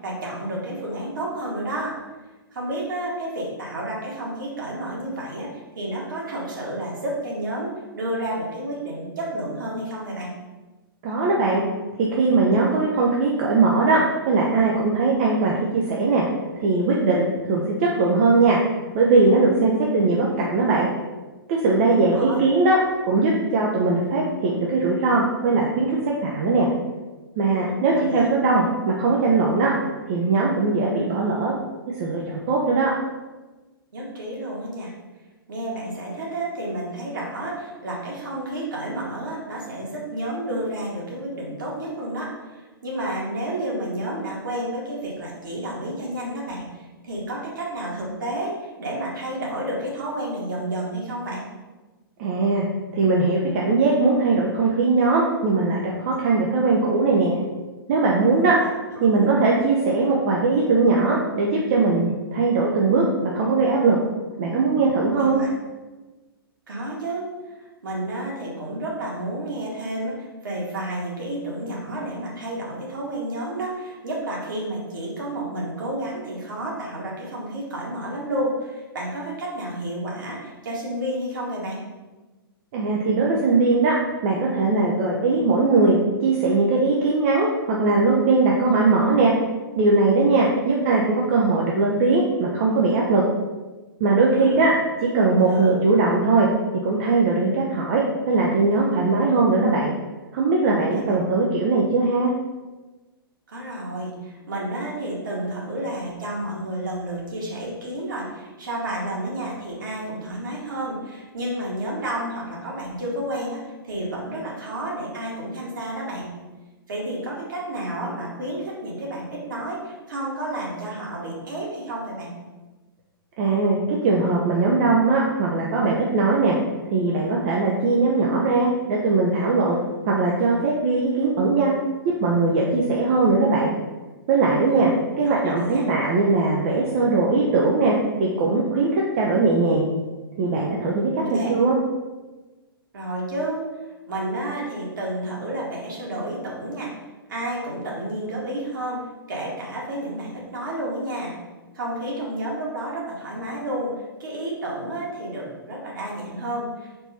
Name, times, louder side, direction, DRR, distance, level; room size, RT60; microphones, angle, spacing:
voice 1, 0.0-2.0 2.5-10.3 21.9-22.5 27.6-28.3 33.9-34.9 35.5-51.4 58.3-58.7 59.0-59.3 65.2-65.5 66.7-81.8 94.3-94.6 95.5-95.8 100.9-101.0 103.5-116.3 116.9-122.3 134.7-134.9 135.2-135.9 141.3-141.5 142.9-143.7 144.1-146.9 147.3-151.4 151.7-157.1, right 1 dB, 55° right, -4 dB, 2.2 m, -31 dB
voice 2, 11.0-11.6 12.0-14.0 14.3-16.2 16.6-18.6 18.9-20.9 21.5-22.8 23.1-26.7 27.4-29.7 30.1-31.5 32.0-32.9 52.2-52.7 52.9-57.4 57.9-58.5 59.0-64.0 64.4-65.4 82.7-83.9 84.2-89.3 89.8-93.2 94.0-94.7 95.0-96.5 96.8-99.9 100.3-102.3 123.4-126.6 126.9-129.8 130.0-131.8 132.0-133.7 134.3-134.9 135.2-139.9 140.4-141.8, right 3 dB, 35° right, -3 dB, 0.9 m, -20 dB
4.6 x 4.5 x 5.6 m, 1.2 s
figure-of-eight pair, 115°, 12 cm